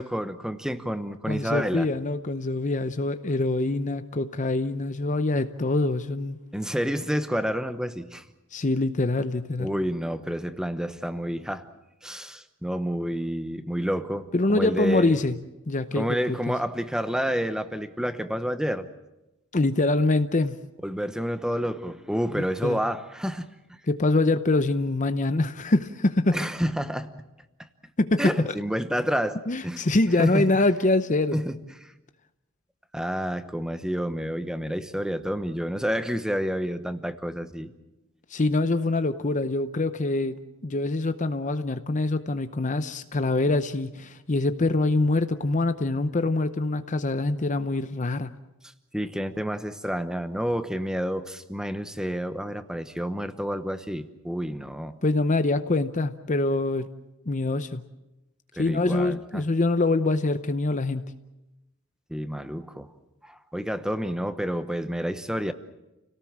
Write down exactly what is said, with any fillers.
con, con quién, con, con Con Isabela. Sofía, ¿no? Con Sofía, eso, heroína, cocaína, eso había de todo. Eso, ¿En serio ustedes cuadraron algo así? sí, literal, literal. Uy, no, pero ese plan ya está muy, ja, no, muy, muy loco. Pero uno Como ya el por de, morirse, ya que como, el- como putas. aplicar la de la película que pasó ayer, Literalmente, volverse uno todo loco. Uh, pero eso literal. va. ¿Qué pasó ayer, pero sin mañana? Sin vuelta atrás. Sí, ya no hay nada que hacer. Ah, ¿cómo así, hombre? Oiga, mera historia, Tommy. Yo no sabía que usted había habido tanta cosa así. Sí, no, eso fue una locura. Yo creo que yo ese sótano voy a soñar con ese sótano y con esas calaveras y, y ese perro ahí muerto. ¿Cómo van a tener un perro muerto en una casa? Esa gente era muy rara. Sí, qué gente más extraña. No, qué miedo. Imagínese haber aparecido muerto o algo así. Uy, no. Pues no me daría cuenta, pero miedoso. Sí, Pero no, eso, igual, eso ja, yo no lo vuelvo a hacer. Qué miedo la gente. sí, maluco. Oiga, Tommy, no, pero pues mera historia.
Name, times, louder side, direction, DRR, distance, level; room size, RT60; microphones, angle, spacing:
voice 1, 0.0-1.9 6.5-8.2 9.6-11.7 12.0-15.1 16.0-18.9 20.8-23.8 26.3-27.1 28.2-29.4 29.6-29.8 30.2-30.5 31.3-31.9 32.9-37.7 48.9-55.0 58.6-59.4 62.1-62.9 63.2-65.5, equal, 5° right, 10 dB, 1.0 m, -29 dB
voice 2, 1.3-6.4 8.5-9.7 14.3-15.4 15.7-16.5 19.5-20.6 22.4-22.8 23.9-26.5 28.0-28.5 29.5-31.4 38.3-48.3 55.0-57.0 57.3-57.8 58.6-61.1, left 2 dB, 35° left, 10 dB, 0.7 m, -25 dB
29.5 x 18.0 x 7.4 m, 1.0 s
head